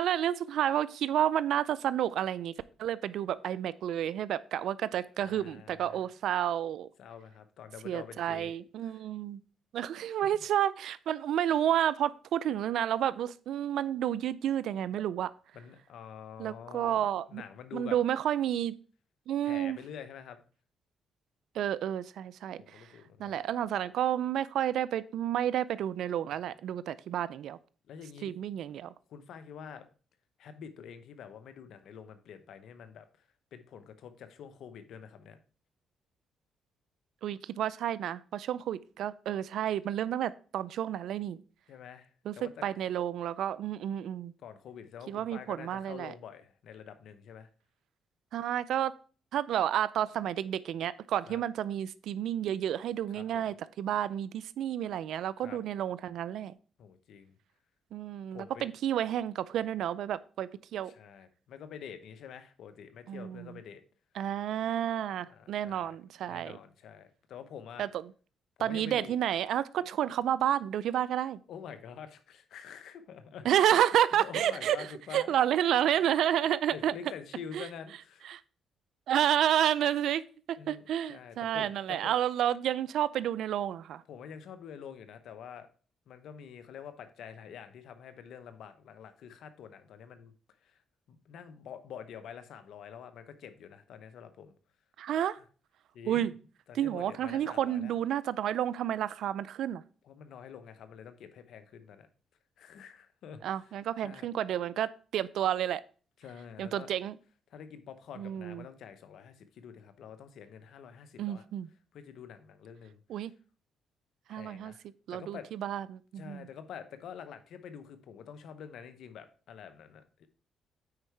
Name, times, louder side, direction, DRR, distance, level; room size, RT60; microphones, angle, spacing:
voice 1, 0.0-2.5 2.8-6.9 7.8-9.4 9.7-15.3 16.4-17.4 17.7-18.8 19.3-19.8 21.5-22.9 23.2-27.6 28.2-28.9 37.2-41.4 42.3-44.3 45.1-46.1 48.3-48.9 49.3-56.5 57.9-60.9 63.1-63.6 64.2-66.6 67.8-67.9 68.6-71.4 73.4-76.9 77.5-77.7 78.2-78.4 79.1-84.0 95.0-95.4 96.1-96.3 96.7-99.8 103.4-105.8 106.6-107.1 108.2-108.6 111.2-111.7 113.1-113.3 114.3-114.7 115.1-116.5, right 10 dB, 75° right, 18 dB, 0.3 m, -30 dB
voice 2, 5.2-6.0 7.0-8.5 8.8-9.0 10.3-10.4 15.5-18.0 19.4-20.4 22.6-23.4 27.9-28.3 29.1-29.9 30.4-33.0 33.5-35.4 41.7-42.1 42.4-42.6 44.4-47.5 51.3-51.4 53.1-53.4 55.4-55.6 56.8-57.3 58.3-58.7 60.9-63.8 65.3-66.0 66.3-67.9 68.6-69.2 69.8-69.9 71.5-73.4 74.2-75.4 76.7-78.3 80.6-80.8 81.1-82.1 84.1-85.7 86.1-90.3 90.6-90.8 91.3-94.5 95.1-95.3 95.9-96.3 96.7-98.0 100.0-102.1 102.6-103.4 104.0-104.3 106.2-106.9 107.5-111.4 111.9-113.0 114.3-114.8 115.1-115.4 116.2-120.3, left 7 dB, 75° left, 10 dB, 0.8 m, -47 dB
9.4 x 4.5 x 3.3 m, 0.39 s
supercardioid pair, 65°, 0 cm